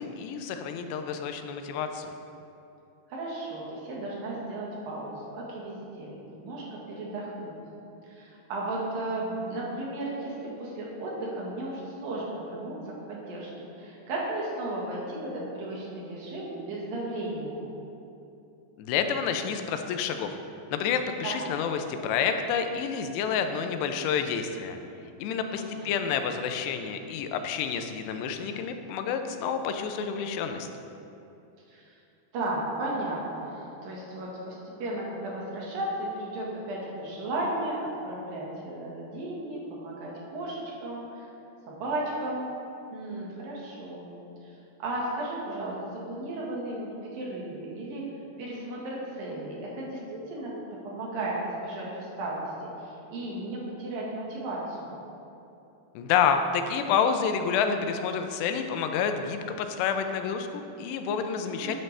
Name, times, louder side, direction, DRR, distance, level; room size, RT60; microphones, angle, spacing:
voice 1, 0.0-2.1 18.8-20.4 20.7-24.8 25.2-30.7 56.0-61.8, left 7 dB, 85° left, 7 dB, 2.8 m, -29 dB
voice 2, 3.1-7.6 8.1-17.7 21.2-21.4 25.5-25.9 31.7-31.9 32.3-41.3 41.7-42.5 42.9-44.1 44.4-44.5 44.8-48.0 48.4-50.5 50.8-55.0 61.5-61.8, right 1 dB, 65° right, -4 dB, 3.1 m, -35 dB
12.0 x 9.7 x 3.3 m, 2.8 s
omnidirectional pair, 4.8 m